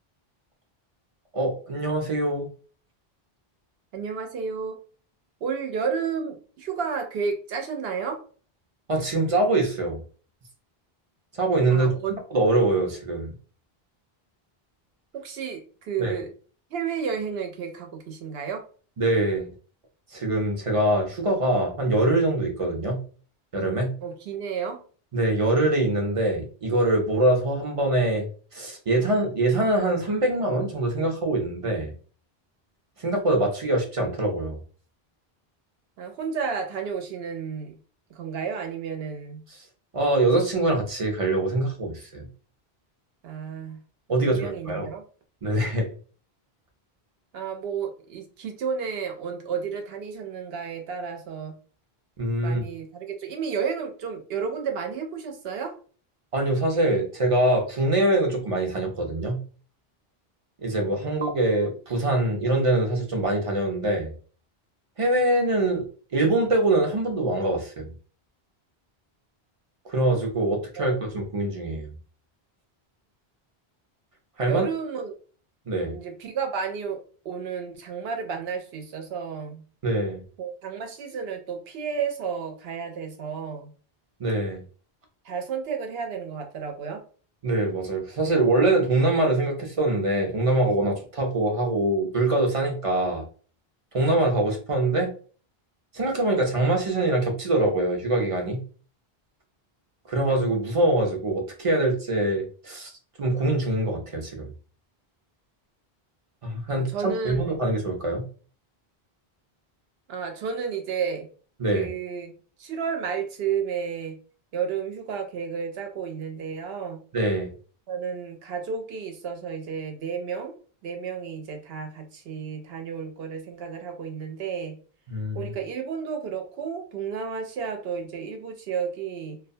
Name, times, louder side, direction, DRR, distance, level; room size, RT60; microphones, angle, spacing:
voice 1, 1.3-2.5 8.9-10.0 11.3-11.9 12.3-13.3 16.0-16.2 19.0-19.5 20.1-23.0 23.5-24.0 25.1-28.3 28.5-31.9 33.0-34.6 39.9-42.3 44.1-44.9 45.4-45.9 52.2-52.6 56.3-59.4 60.6-64.1 65.0-65.8 66.1-67.9 69.9-71.9 74.4-74.6 75.7-75.9 79.8-80.2 84.2-84.6 87.4-93.2 93.9-95.1 95.9-98.6 100.1-102.9 103.2-104.5 106.4-108.3 111.6-111.9 117.1-117.5 125.1-125.5, right 2 dB, 40° right, 1 dB, 0.5 m, -24 dB
voice 2, 3.9-4.7 5.4-8.2 11.7-12.1 15.1-16.3 16.7-18.6 24.0-24.8 36.0-37.8 38.1-39.4 43.2-43.8 44.3-45.0 47.3-51.6 52.4-55.8 70.8-71.0 74.5-75.1 75.9-79.6 80.4-83.7 85.2-87.0 106.7-107.6 110.1-111.3 111.7-112.3 112.6-114.2 114.5-117.0 117.9-120.6 120.8-124.8 125.3-129.4, right 6 dB, 75° right, 4 dB, 0.8 m, -32 dB
2.3 x 2.1 x 2.6 m, 0.39 s
omnidirectional pair, 1.0 m